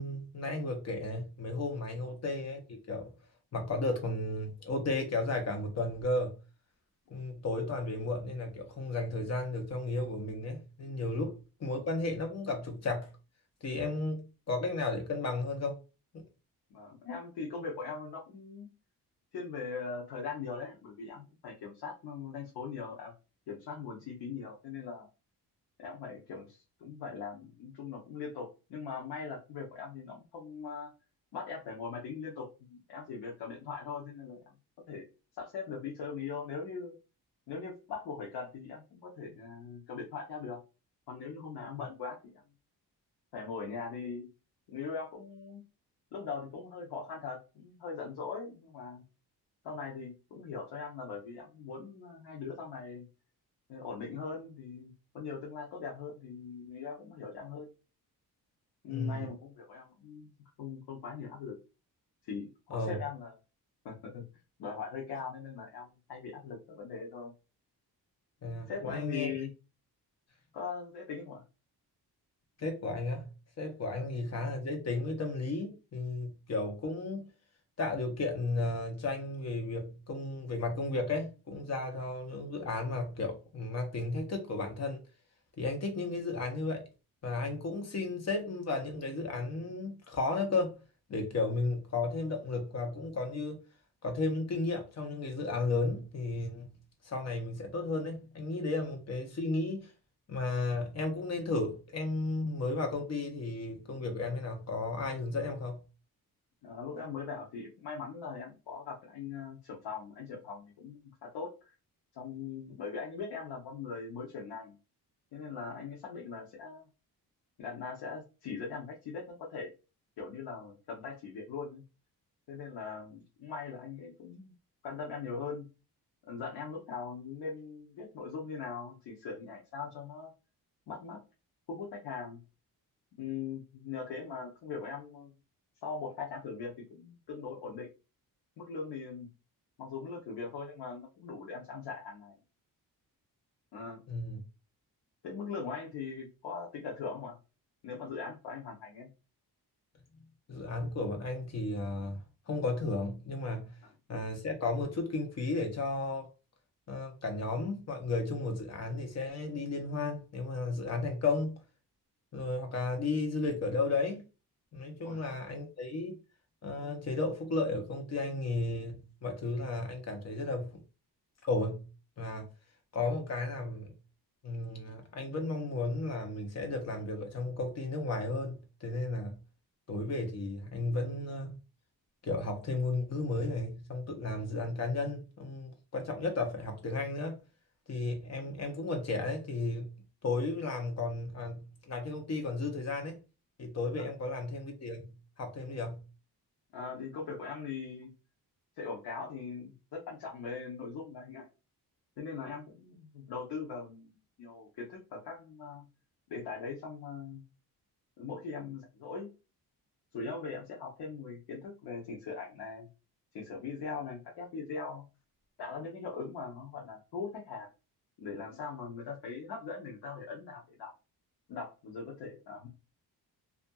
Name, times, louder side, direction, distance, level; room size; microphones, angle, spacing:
voice 1, 0.0-3.1 3.5-6.3 7.1-11.3 11.6-13.1 13.6-15.8 16.1-16.2 58.9-59.3 62.7-63.0 68.4-69.3 72.6-73.3 73.6-77.3 77.8-85.0 85.6-86.8 87.2-90.8 91.1-93.6 94.0-96.7 97.0-99.9 100.3-105.8 144.1-144.4 150.5-152.2 152.5-153.7 154.1-156.3 156.9-161.6 162.3-164.2 164.7-166.2 166.6-170.7 171.4-171.9 172.2-172.5 172.9-173.9 174.4-179.3 179.9-181.6 182.2-187.4 187.9-189.9 190.2-193.2 193.6-196.0, left 3 dB, 40° left, 0.8 m, -34 dB
voice 2, 16.7-18.7 19.3-23.1 23.5-25.1 25.8-30.9 31.3-34.4 34.9-35.1 35.4-37.0 37.5-40.6 41.1-42.4 43.3-44.3 44.7-45.6 46.1-49.0 49.6-53.1 53.7-57.7 58.8-60.3 60.6-61.6 62.2-63.3 63.8-64.2 64.6-67.3 68.7-69.5 70.5-71.4 106.6-111.7 112.1-114.7 115.3-116.9 117.6-119.7 120.2-121.8 122.5-124.5 124.8-125.7 126.3-130.3 130.9-131.2 131.7-132.4 133.2-135.3 135.8-137.9 138.6-139.3 139.8-142.3 143.7-144.0 145.2-147.3 147.8-149.1 153.8-153.9 165.0-165.2 194.0-194.1 196.7-198.1 198.8-201.5 202.2-205.9 206.3-207.4 208.2-209.3 210.1-212.9 213.3-215.1 215.6-217.7 218.2-220.9 221.5-222.7, left 5 dB, 80° left, 0.8 m, -41 dB
2.6 x 2.5 x 2.2 m
cardioid pair, 115°, 40 cm